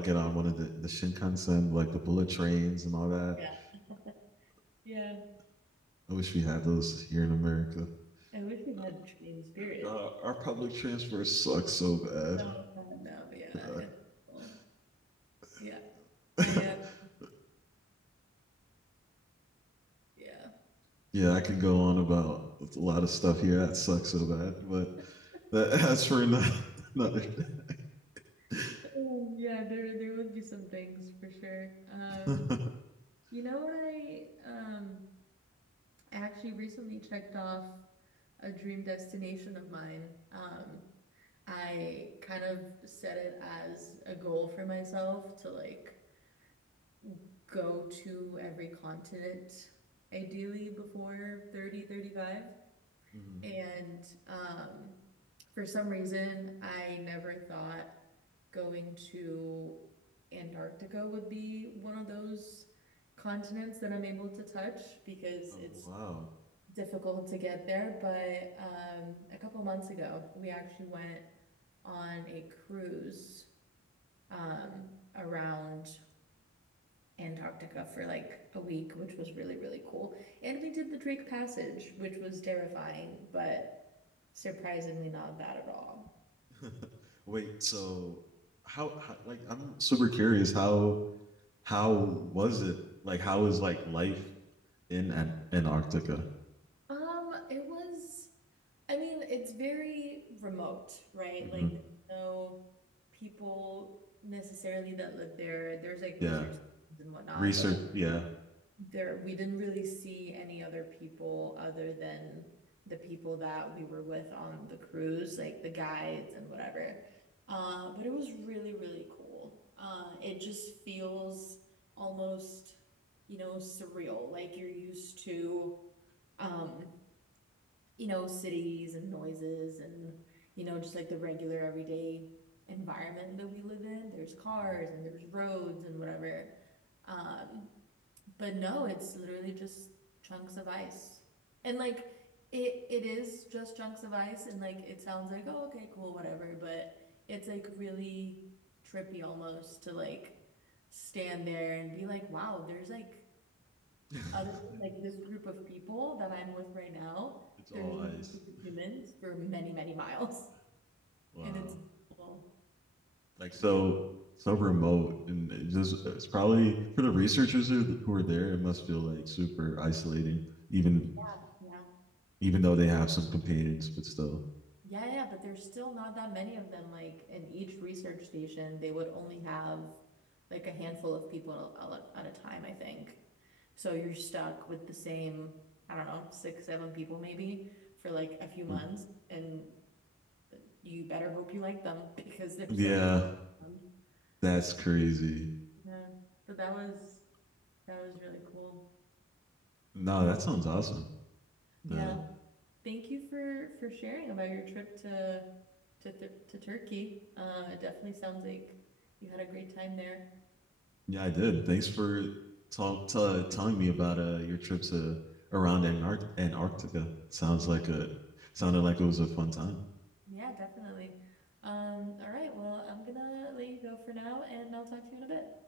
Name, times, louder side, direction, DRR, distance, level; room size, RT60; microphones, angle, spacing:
voice 1, 0.0-3.4 6.1-7.9 9.8-12.5 13.5-13.8 14.4-14.6 15.5-15.6 16.4-16.6 21.1-26.6 26.9-27.3 28.5-28.8 32.1-32.6 53.1-53.4 65.9-66.3 86.5-86.7 87.3-88.2 88.7-91.0 91.7-92.8 93.0-94.2 94.9-96.3 101.5-101.7 106.2-106.5 107.4-108.3 154.1-154.4 157.7-158.2 161.3-161.7 163.4-163.9 164.4-170.4 170.7-171.1 172.4-174.4 188.7-188.8 192.7-193.3 194.4-195.5 199.9-201.1 201.8-202.1 211.1-212.3 212.7-215.2 215.5-218.1 218.4-219.8, right 1 dB, 20° right, 3 dB, 2.0 m, -30 dB
voice 2, 3.4-4.1 4.9-5.3 8.3-10.0 12.4-13.9 14.3-14.6 15.6-15.8 16.4-16.7 20.2-20.5 27.2-27.3 28.9-32.5 33.3-35.0 36.1-37.7 38.4-40.8 41.5-45.8 47.0-47.2 47.5-49.7 50.1-52.5 53.4-55.0 55.6-57.9 58.5-59.8 60.3-62.6 63.2-65.9 66.7-71.2 71.8-72.4 72.7-73.4 74.3-76.0 77.2-83.7 84.4-86.0 96.9-98.3 98.9-101.7 102.1-102.6 103.2-103.9 104.2-106.5 106.9-107.8 108.8-112.4 112.9-117.0 117.5-121.5 122.0-122.7 123.3-125.7 126.4-126.9 128.0-130.2 130.6-132.3 132.7-136.5 137.1-137.7 138.4-139.8 140.3-141.2 141.6-142.0 142.5-146.9 147.3-148.3 148.8-150.2 150.9-153.1 154.3-157.3 157.7-160.4 161.4-161.9 162.2-162.4 163.6-163.8 171.2-171.9 174.8-179.9 180.5-183.2 183.8-185.5 185.9-187.6 188.0-189.0 189.3-189.7 190.5-193.1 193.6-193.8 195.8-196.1 196.5-197.0 197.9-198.8 200.2-200.3 201.9-202.2 202.8-205.5 206.0-208.6 209.2-210.2 217.6-217.8 220.3-221.1 221.6-225.5, right 1 dB, 60° right, 2 dB, 3.4 m, -40 dB
20.5 x 18.5 x 6.9 m, 0.90 s
head